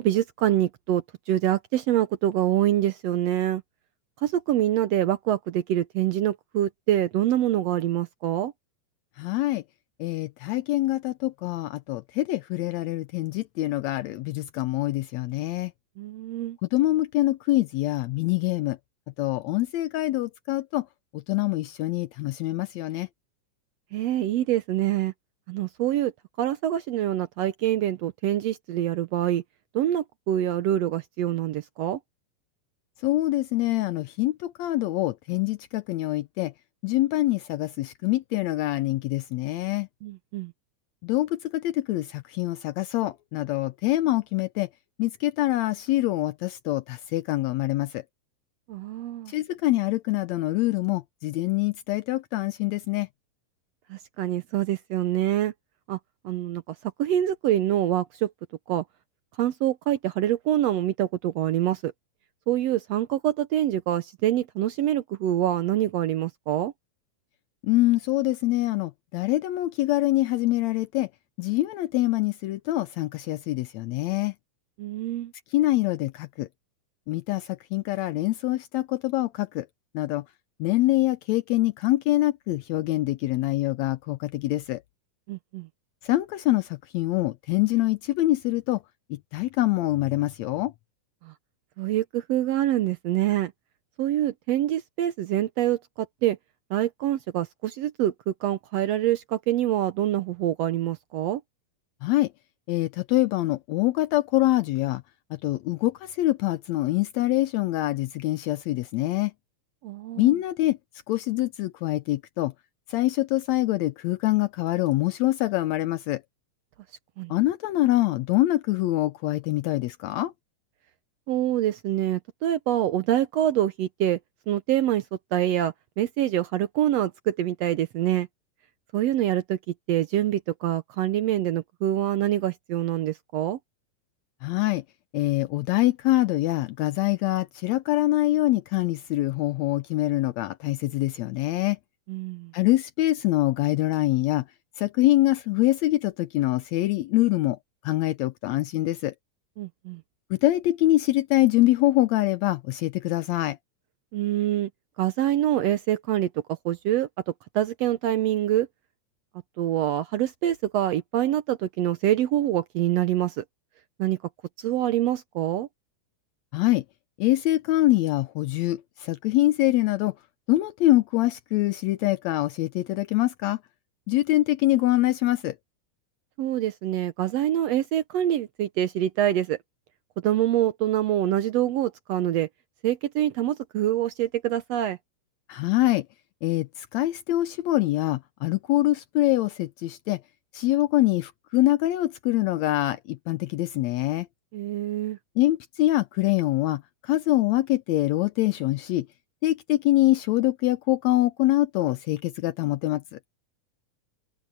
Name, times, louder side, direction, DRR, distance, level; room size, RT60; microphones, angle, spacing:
voice 1, 0.0-3.6 4.2-8.5 16.0-16.6 23.9-25.1 25.5-26.1 26.4-29.4 29.7-32.0 40.0-40.5 48.7-49.3 53.9-55.5 55.9-56.0 56.2-56.6 57.0-58.3 58.7-58.8 59.4-61.9 62.5-66.7 74.8-75.3 85.3-85.7 91.2-91.3 91.8-93.5 94.0-96.4 96.7-101.4 109.8-110.3 117.2-117.3 121.3-124.2 124.5-125.0 125.3-128.3 128.9-129.6 129.9-133.6 142.1-142.5 149.6-150.0 154.1-154.7 155.0-157.1 157.5-158.7 159.6-163.4 164.0-164.2 164.6-165.7 176.4-179.6 180.2-182.5 182.8-185.0 194.5-195.2, right 12 dB, 75° right, 1.5 m, -25 dB
voice 2, 9.2-9.6 10.0-15.7 16.6-18.8 19.2-20.8 21.1-23.1 33.0-36.5 36.8-39.9 41.0-44.7 45.0-48.0 49.3-53.1 67.6-71.1 71.4-74.3 75.5-76.5 77.1-79.7 79.9-80.2 80.6-84.8 86.0-88.8 89.1-90.7 102.0-102.3 102.7-105.0 105.4-109.3 110.2-110.8 111.1-112.5 112.9-116.2 117.3-120.3 134.4-134.8 135.1-141.8 142.5-144.4 144.8-147.6 147.8-149.1 150.3-153.6 166.5-166.8 167.2-170.1 170.5-173.6 174.1-175.5 185.5-186.0 186.4-190.2 190.5-194.3 195.4-199.1 199.4-203.2, left 17 dB, 80° left, 1.6 m, -24 dB
open air
omnidirectional pair, 3.7 m